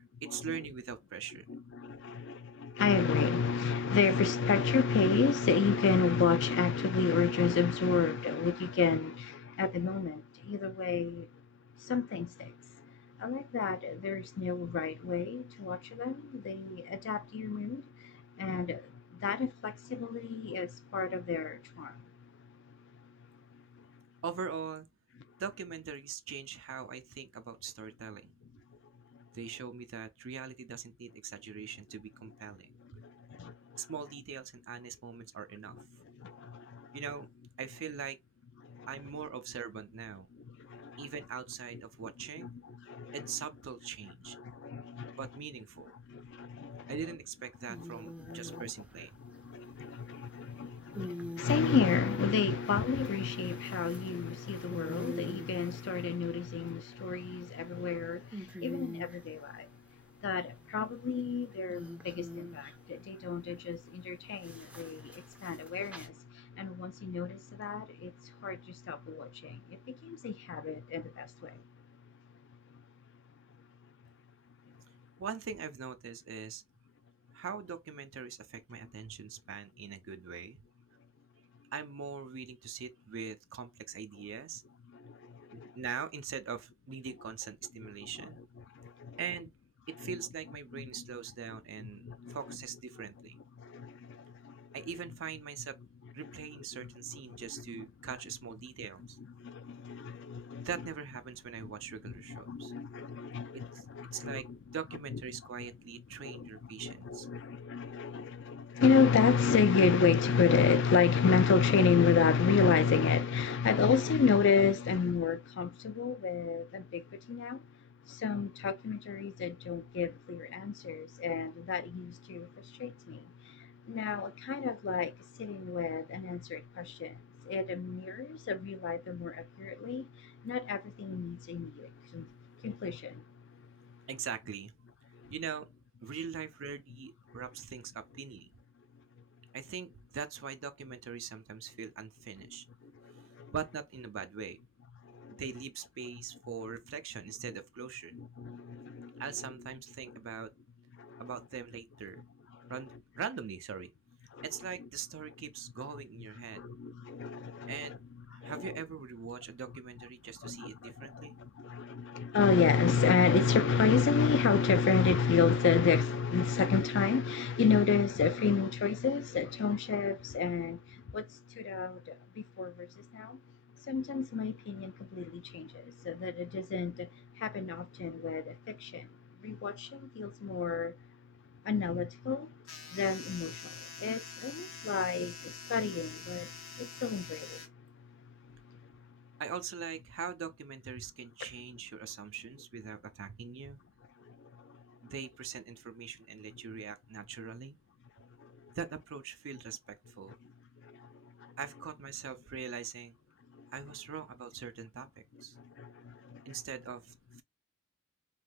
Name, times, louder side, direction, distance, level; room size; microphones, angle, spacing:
voice 1, 0.0-1.5 24.2-24.9 25.4-28.3 29.3-32.7 33.8-35.7 36.9-37.3 37.6-38.2 38.9-40.3 41.0-42.5 43.1-44.4 45.2-45.9 46.9-49.1 75.2-76.6 77.3-80.6 81.7-84.6 85.5-88.4 89.2-89.5 90.0-93.4 94.7-95.8 96.1-99.2 100.6-102.7 103.7-103.8 104.1-104.4 104.7-107.3 134.1-134.7 135.3-135.7 136.0-138.5 139.5-142.6 143.5-144.6 145.3-148.1 149.2-150.5 151.2-152.2 152.7-153.9 154.4-156.6 157.7-158.0 158.3-161.4 189.4-193.8 195.0-197.8 198.8-200.4 201.6-203.2 203.7-205.5 206.5-207.4, right 6 dB, 65° right, 0.4 m, -42 dB
voice 2, 1.5-11.3 11.8-12.6 13.2-22.0 33.0-33.8 36.2-36.9 38.7-38.9 40.6-41.0 42.4-42.5 42.9-43.2 44.3-45.2 46.1-46.9 48.3-48.6 49.2-59.7 60.2-71.6 85.0-85.7 87.8-88.1 88.8-89.2 90.8-90.9 91.8-92.4 93.6-94.7 97.7-97.8 99.4-100.7 101.6-101.7 102.1-103.7 103.9-104.4 106.2-106.5 106.8-117.6 118.1-130.1 130.4-132.3 132.6-133.2 135.2-135.3 143.0-143.5 145.1-145.4 148.4-149.1 151.0-151.2 154.3-154.4 156.5-157.8 158.4-158.6 160.4-173.4 173.9-177.1 177.4-179.1 179.4-180.9 181.6-182.5 182.9-187.6 200.9-201.1 201.4-201.5 205.8-206.4, left 6 dB, 60° left, 0.4 m, -31 dB
sound 1, 47.7-49.1 50.4-56.3 56.9-57.6 58.0-58.1 58.3-59.3 60.6-62.9 64.4-66.1, left 1 dB, 5° right, 0.4 m, -46 dB
sound 2, 182.6-187.7, left 6 dB, 85° left, 0.8 m, -47 dB
3.3 x 2.3 x 2.6 m
head